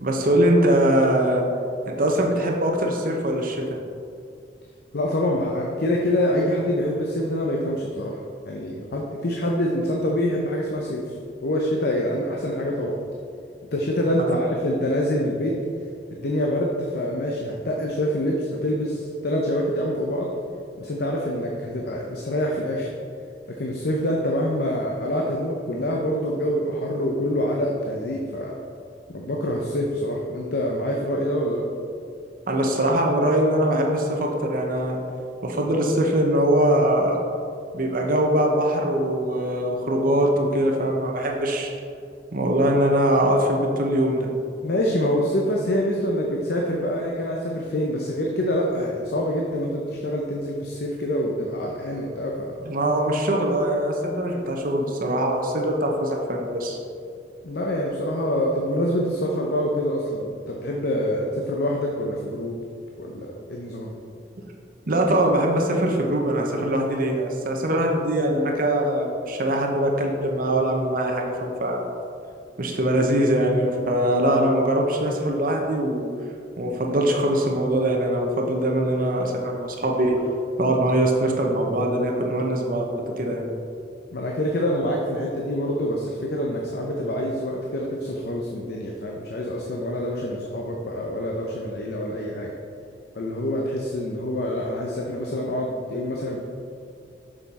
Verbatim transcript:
بس قول لي انت، انت اصلا بتحب اكتر الصيف ولا الشتاء؟ لا طبعا بقى كده كده اي حد بيحب الصيف ده ما يفهمش بصراحه. يعني حد مفيش حد انسان طبيعي يحب حاجه اسمها صيف. هو الشتاء يا جدعان احسن حاجه طبعا. انت الشتاء ده انت عارف انت نازل من البيت، الدنيا برد فماشي هتتقل شويه في اللبس، هتلبس ثلاث جواكت يا عم فوق بعض، بس انت عارف انك هتبقى مستريح في الاخر. لكن الصيف ده انت مهما قلعت هدومك كلها برضه الجو بيبقى حر وكله عرق تلزيق. ف بكره الصيف بصراحه. انت معايا في الراي ده ولا لا؟ انا الصراحه من رايي ان انا بحب الصيف اكتر، يعني انا بفضل الصيف لان هو بيبقى جو بقى بحر وخروجات وكده، فانا ما بحبش موضوع ان انا اقعد في البيت طول اليوم ده. ماشي، ما هو الصيف بس هي ميزته انك بتسافر بقى ايا كان عايز تسافر فين، بس غير كده لا يعني صعب جدا ان انت بتشتغل تنزل في الصيف كده وتبقى عرقان وبتاع ف- ما هو مش شغل، هو يعني الصيف ده مش بتاع شغل الصراحه، الصيف ده بتاع فسح فاهم بس. لا يعني بصراحة. طب بمناسبة السفر بقى وكده أصلا أنت بتحب تسافر لوحدك ولا في جروب ولا إيه النظام؟ لا طبعا بحب اسافر في جروب، انا اسافر لوحدي ليه؟ بس اسافر لوحدي دي يعني انا كده مش هلاقي حد بقى اتكلم معاه ولا اعمل معاه حاجه فاهم، فمش تبقى لذيذه يعني. فلا انا ما جربتش اني اسافر لوحدي و... وما بفضلش خالص الموضوع ده، يعني انا بفضل دايما ان انا اسافر مع اصحابي، نقعد معايا نفطر مع بعض ناكل نونس مع بعض كده يعني. ما أنا كده كده أنا معاك في الحتة دي برضه، بس الفكرة إنك ساعات بتبقى عايز وقت كده تفصل خالص من الدنيا، فاهم؟ مش عايز أصلا ولا دوشة من صحابك بقى ولا دوشة من العيلة ولا أي حاجة. فاللي هو تحس إن هو لا أنا عايز إحنا مثلا أقعد يوم مثلا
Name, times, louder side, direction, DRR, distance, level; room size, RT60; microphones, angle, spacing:
voice 1, 0.0-1.4 1.9-3.6 14.2-14.4 32.5-35.0 35.4-37.2 37.7-41.7 42.3-44.3 52.6-56.8 64.9-71.8 72.6-76.1 76.6-80.1 80.6-83.5, right 1 dB, 55° right, 1 dB, 0.9 m, -22 dB
voice 2, 4.9-8.2 8.4-11.0 11.4-13.0 13.7-15.6 16.1-20.3 20.8-22.9 23.5-28.6 29.1-31.7 44.6-52.6 57.4-62.6 63.0-63.9 84.1-92.5 93.2-96.4, equal, 65° left, -1 dB, 0.7 m, -26 dB
6.8 x 5.8 x 4.2 m, 2.4 s
head